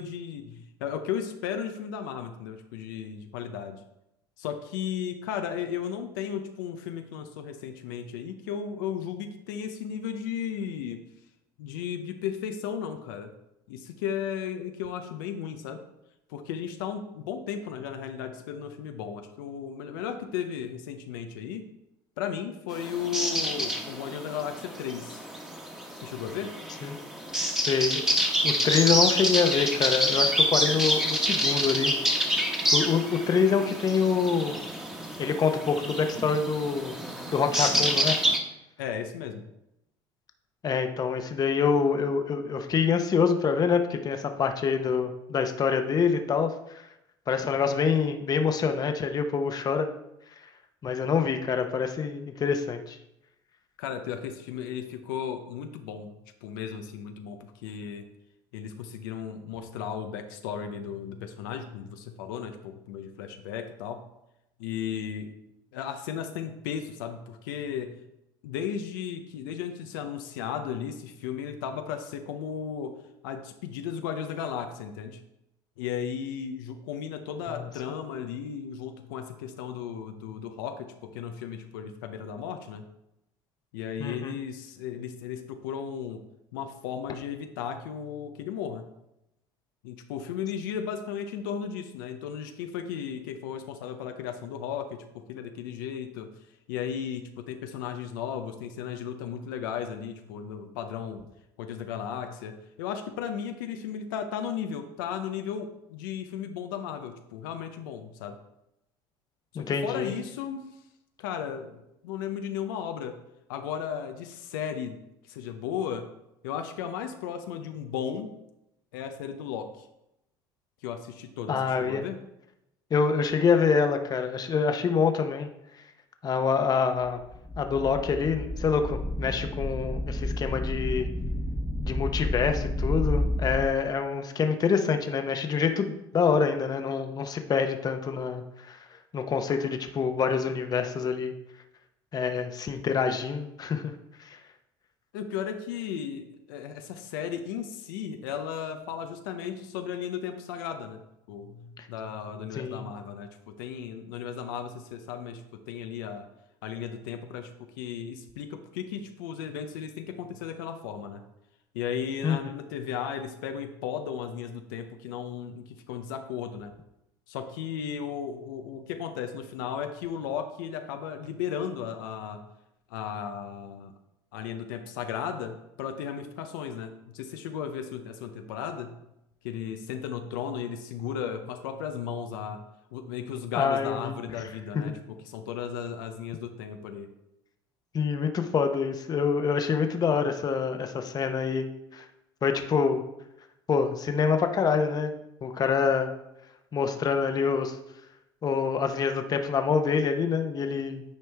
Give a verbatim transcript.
de. É o que eu espero de filme da Marvel, entendeu? Tipo, de, de qualidade. Só que, cara, eu não tenho, tipo, um filme que lançou recentemente aí que eu, eu julgue que tem esse nível de, de, de perfeição, não, cara. Isso que, é, que eu acho bem ruim, sabe? Porque a gente tá um bom tempo, né, já, na realidade, esperando um filme bom. Acho que o melhor que teve recentemente aí, pra mim, foi o, o Guardiões da Galáxia três. Você chegou a ver? Sim. Teve. O três eu não cheguei a ver, cara. Eu acho que eu parei no, no segundo ali. O, o, o três é o que tem o... Ele conta um pouco do backstory do, do Rock Raccoon, não é? É, esse mesmo. É, então esse daí eu, eu, eu, eu fiquei ansioso pra ver, né? Porque tem essa parte aí do, da história dele e tal. Parece um negócio bem, bem emocionante ali, o povo chora. Mas eu não vi, cara. Parece interessante. Cara, pior que esse filme, ele ficou muito bom. Tipo, mesmo assim, muito bom. Porque eles conseguiram mostrar o backstory, né, do, do personagem, como você falou, né? Tipo, por meio de flashback e tal. E as cenas têm peso, sabe? Porque desde, que, desde antes de ser anunciado ali, esse filme, ele tava pra ser como a despedida dos Guardiões da Galáxia, entende? E aí ju- combina toda a trama ali, junto com essa questão do, do, do Rocket, porque no filme, tipo, ele fica à beira da morte, né? E aí Uhum. eles, eles, eles procuram uma forma de evitar que, o, que ele morra. E, tipo, o filme ele gira basicamente em torno disso, né? Em torno de quem foi que quem foi o responsável pela criação do Rocket, porque ele é daquele jeito. E aí, tipo, tem personagens novos, tem cenas de luta muito legais ali, tipo, no padrão Guardiões da Galáxia. Eu acho que pra mim aquele filme ele tá, tá no nível, tá no nível de filme bom da Marvel, tipo, realmente bom, sabe? Só que fora Entendi. isso, cara, não lembro de nenhuma obra. Agora, de série que seja boa, eu acho que a mais próxima de um bom é a série do Loki, que eu assisti toda. Você Ah, eu, chegou a ia- ver? eu, eu cheguei a ver ela, cara. Achei, eu achei bom também. A, a, a, a do Loki ali, você é louco, mexe com esse esquema de, de multiverso e tudo. É, é um esquema interessante, né? Mexe de um jeito da hora ainda, né? Não, não se perde tanto na, no conceito de, tipo, vários universos ali é, se interagindo. E o pior é que é, essa série em si, ela fala justamente sobre a linha do tempo sagrada, né? Tipo, da, do universo da Sim. Marvel, né? Tipo, tem, no universo da Marvel, você sabe, mas tipo, tem ali a, a linha do tempo pra, tipo, que explica por que que, tipo, os eventos eles têm que acontecer daquela forma, né? E aí na, na Uhum. T V A eles pegam e podam as linhas do tempo que não, que ficam em desacordo, né? Só que o, o, o que acontece no final é que o Loki ele acaba liberando a, a, a, a linha do tempo sagrada para ter ramificações, né? Não sei se você chegou a ver a segunda, a segunda temporada, que ele senta no trono e ele segura com as próprias mãos a, o- meio que os galhos Ah, da eu vi. árvore da vida, né? Tipo, que são todas as, as linhas do tempo ali. Sim, muito foda isso. Eu, eu achei muito da hora essa, essa cena aí. Foi tipo, pô, cinema pra caralho, né? O cara mostrando ali os, o- as linhas do tempo na mão dele ali, né? E ele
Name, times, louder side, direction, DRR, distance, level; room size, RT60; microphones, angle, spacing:
voice 1, 0.0-3.8 4.4-11.0 11.6-13.3 13.7-15.8 16.3-21.6 22.2-25.2 26.0-26.5 38.8-39.5 53.8-56.2 56.4-58.0 58.5-64.0 64.6-65.3 65.7-68.0 68.4-73.0 73.2-75.2 75.8-82.8 83.7-86.2 86.5-88.9 89.8-96.3 96.7-101.2 101.6-108.4 109.5-110.7 111.2-113.2 113.5-115.0 115.3-116.1 116.4-118.3 118.9-119.9 120.8-122.2 145.1-151.0 151.3-156.2 156.6-157.5 157.8-161.2 161.7-166.7 167.3-172.4 172.9-173.9 174.3-178.9 179.4-182.6 182.9-185.0 185.2-187.1, left 8 dB, 90° left, 6 dB, 0.6 m, -35 dB
sound 1, 22.7-38.4, equal, 5° right, 1.4 m, -27 dB
voice 2, 27.5-28.0 28.4-31.9 32.7-34.6 35.2-36.9 37.3-38.2 40.6-46.9 47.3-49.9 50.8-53.0 77.5-77.6 84.0-84.4 109.5-110.1 121.5-122.0 122.9-125.5 126.2-127.2 127.6-131.1 131.8-138.4 138.7-138.8 139.1-141.3 142.1-143.9 144.2-144.4 151.8-151.9 152.5-152.8 162.2-162.4 183.5-184.1 184.7-184.9 187.9-192.1 192.4-193.0 193.7-195.1 195.4-196.1 196.7-197.8 198.4-201.0, left 6 dB, 40° left, 7 dB, 0.9 m, -26 dB
sound 2, 127.0-127.1 127.3-133.7, left 1 dB, 10° left, 0.7 m, -30 dB
9.5 x 4.4 x 3.4 m, 0.85 s
supercardioid pair, 90°, 11 cm